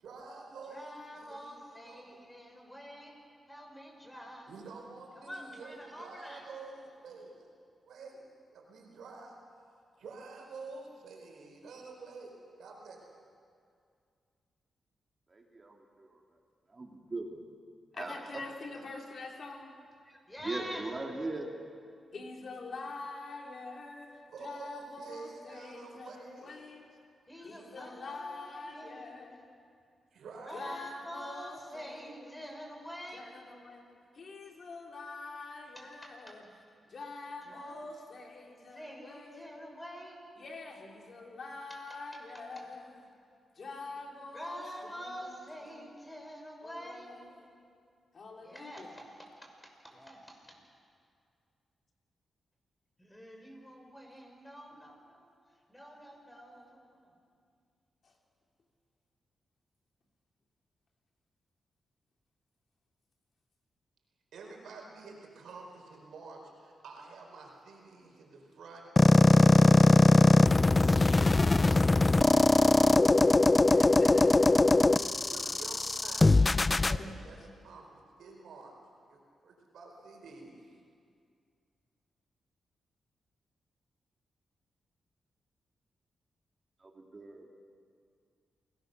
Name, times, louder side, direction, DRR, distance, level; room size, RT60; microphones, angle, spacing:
voice 1, 0.0-2.2 4.5-7.5 7.9-8.2 8.5-9.4 10.0-13.3 24.3-26.5 30.1-30.8 64.3-70.4 70.8-74.7 75.3-78.7 79.1-80.7, right 4 dB, 85° right, 1 dB, 4.7 m, -49 dB
voice 2, 0.7-3.1 3.5-4.5 5.2-6.4 20.0-20.8 27.3-29.2 30.4-33.3 37.5-37.8 38.7-40.2 44.3-47.1 48.4-48.8 49.9-50.6 53.0-55.3 55.7-57.1, equal, 10° left, 1 dB, 6.0 m, -46 dB
voice 3, 15.3-16.2 16.7-17.4 17.9-18.1 20.4-21.5 86.8-87.4, right 2 dB, 35° right, 1 dB, 2.9 m, -39 dB
voice 4, 17.9-19.8 22.1-24.1 24.4-26.9 27.4-29.5 30.5-32.4 33.1-36.4 36.9-39.5 40.4-43.0 43.6-45.9 46.6-47.6 48.1-48.9 58.0-58.1 73.5-75.5 76.8-77.1, left 3 dB, 55° left, 1 dB, 3.5 m, -46 dB
sound 1, 69.0-77.0, left 2 dB, 30° left, 0.6 m, -21 dB
28.0 x 18.0 x 6.8 m, 2.2 s
cardioid pair, 80°, 0 cm